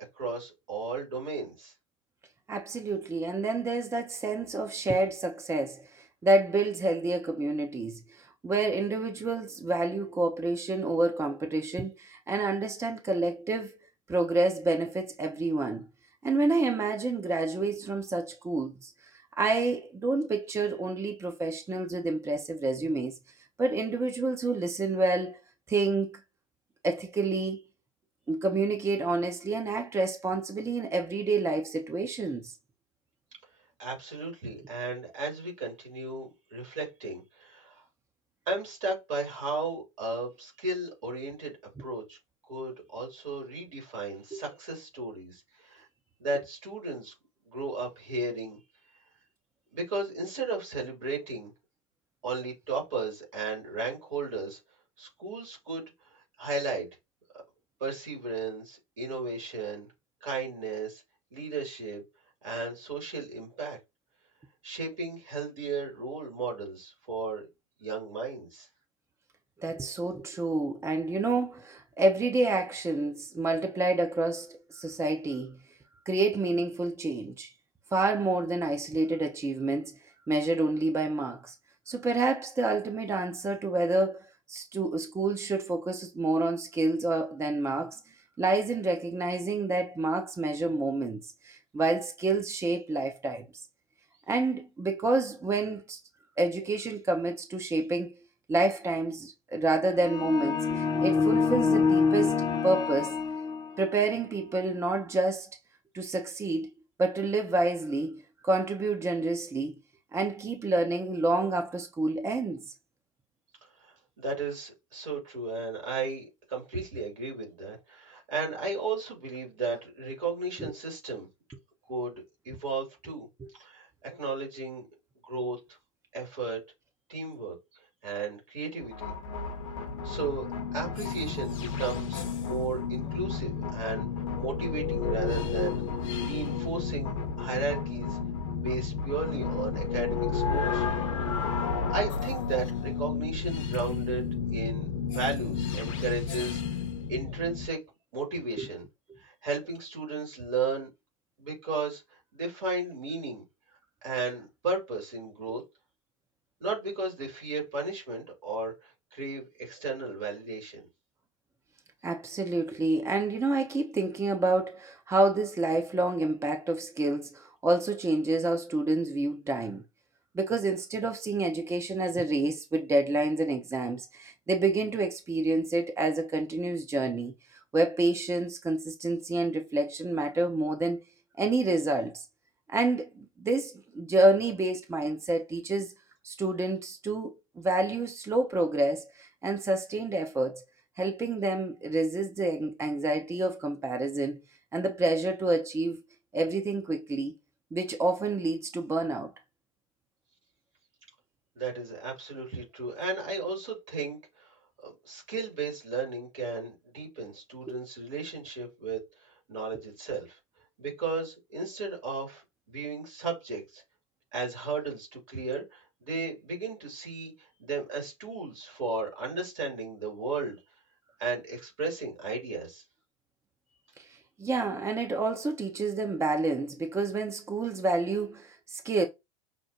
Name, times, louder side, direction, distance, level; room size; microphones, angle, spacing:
voice 1, 0.2-1.7 33.8-37.8 38.5-42.2 42.5-45.9 46.2-47.1 47.5-48.6 49.7-51.5 52.2-54.6 55.0-55.8 56.4-56.9 57.8-59.9 60.2-61.0 61.3-62.0 62.4-63.8 64.6-67.5 67.8-68.7 113.8-121.3 121.9-123.3 123.6-124.9 125.3-125.6 126.1-126.6 127.1-127.6 128.0-129.1 130.0-135.8 136.2-138.2 138.6-140.9 141.4-144.9 145.1-146.6 147.1-147.8 148.1-148.9 149.2-150.9 151.4-152.0 152.3-153.4 154.0-155.6 156.6-160.9 201.5-204.5 204.8-209.0 209.5-210.4 210.8-212.4 212.7-213.8 214.3-220.6 221.2-222.8, right 3 dB, 70° right, 2.8 m, -34 dB
voice 2, 2.5-13.8 14.1-15.8 16.2-18.9 19.4-23.1 23.6-25.4 25.7-26.2 26.8-27.6 28.3-32.5 44.3-44.4 69.6-75.6 76.1-77.5 77.9-79.9 80.3-81.6 81.9-88.0 88.4-93.4 94.3-96.0 96.4-98.1 98.5-103.2 103.8-105.5 105.9-106.7 107.0-109.7 110.1-112.6 120.6-120.7 148.6-148.7 162.0-169.8 170.3-181.0 181.4-182.3 182.7-185.9 186.2-190.6 191.0-194.4 194.7-196.0 196.3-197.4 197.7-199.3 207.7-207.8 224.0-229.0, right 2 dB, 15° right, 0.7 m, -28 dB
sound 1, 100.0-103.9, left 5 dB, 25° left, 0.9 m, -26 dB
sound 2, 128.8-147.7, left 6 dB, 70° left, 0.9 m, -32 dB
5.8 x 2.1 x 2.9 m
figure-of-eight pair, 85°, 17 cm